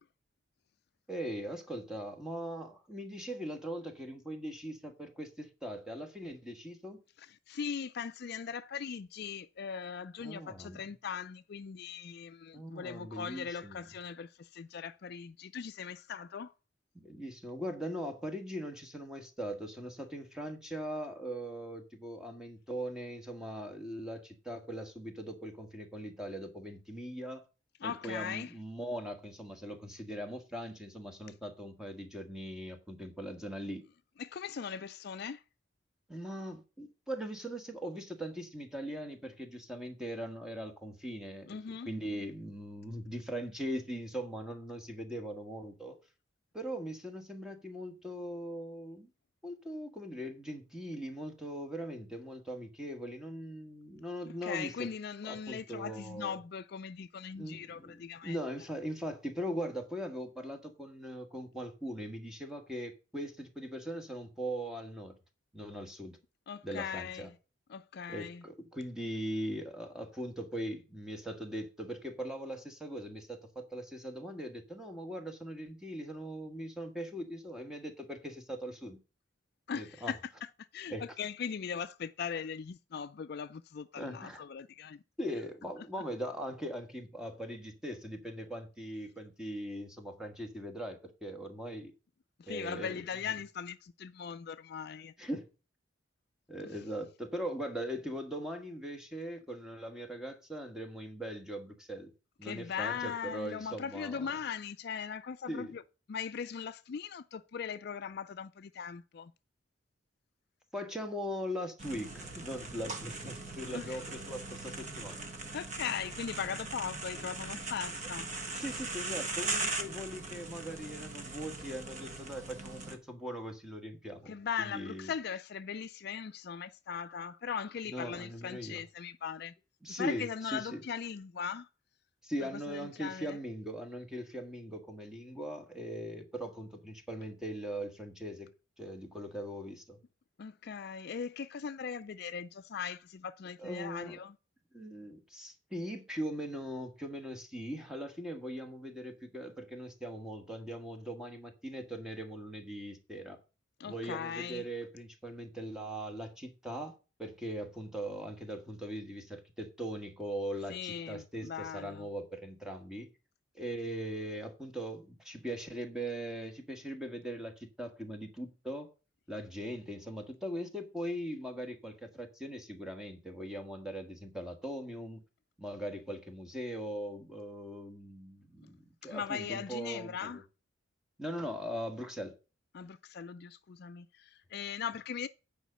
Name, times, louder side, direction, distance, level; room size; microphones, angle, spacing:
voice 1, 1.1-7.0 10.2-10.8 12.5-13.8 16.9-27.4 27.8-33.8 36.1-41.6 41.8-46.0 46.5-49.1 49.4-54.9 55.3-56.4 57.3-65.1 65.5-66.2 66.6-67.3 68.1-79.0 79.7-80.1 80.9-81.0 83.9-84.4 85.2-91.9 92.5-93.0 95.2-95.5 96.5-102.1 102.4-104.3 105.5-105.7 110.7-115.3 118.5-125.1 127.8-128.8 129.8-130.8 132.2-138.5 138.8-140.0 143.6-144.2 144.7-153.4 153.8-163.1 163.5-168.9 169.3-175.2 175.6-180.4 181.2-182.3, equal, 5° right, 1.4 m, -40 dB
voice 2, 7.2-16.5 27.8-28.5 34.2-35.4 41.5-41.9 54.3-58.4 66.5-67.3 67.7-68.4 79.7-85.0 92.4-95.1 102.4-105.8 106.1-109.3 113.6-114.0 115.5-118.3 124.3-129.5 130.0-131.7 132.7-133.4 140.4-144.4 153.8-154.7 160.7-162.1 179.0-180.4 182.7-185.3, left 7 dB, 50° left, 0.4 m, -39 dB
sound 1, 111.8-123.0, right 3 dB, 35° right, 1.3 m, -40 dB
9.3 x 5.0 x 6.6 m
head